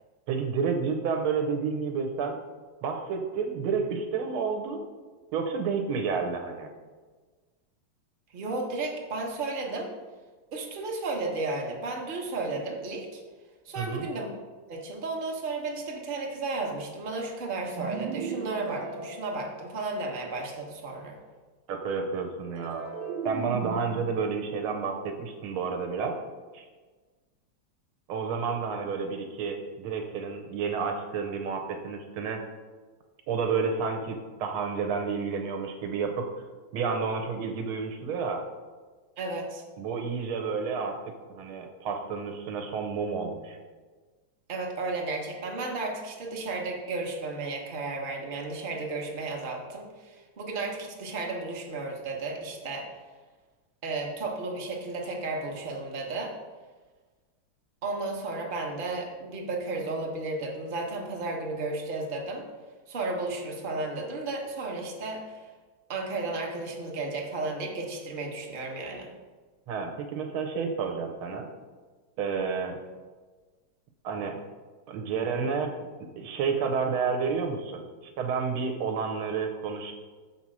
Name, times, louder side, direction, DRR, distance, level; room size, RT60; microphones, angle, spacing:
voice 1, 0.3-2.4 2.8-4.8 5.3-6.7 13.8-14.1 21.7-22.8 23.2-26.1 26.5-26.7 28.1-32.4 33.3-36.3 36.7-38.4 39.8-41.0 41.3-43.6 69.7-71.5 72.2-72.8 74.0-74.4 74.9-75.7 76.2-79.9, right 5 dB, 90° right, 4 dB, 1.6 m, -30 dB
voice 2, 8.3-9.9 10.5-13.2 13.6-14.3 14.7-21.2 39.2-39.6 44.5-52.9 53.8-56.3 57.8-62.4 62.9-65.5 65.9-69.1, right 3 dB, 40° right, 1 dB, 0.7 m, -33 dB
Harp Transition Music Cue, 17.8-20.1 22.6-25.9, right 6 dB, 65° right, 1.2 m, -37 dB
6.6 x 4.2 x 6.0 m, 1.4 s
omnidirectional pair, 2.3 m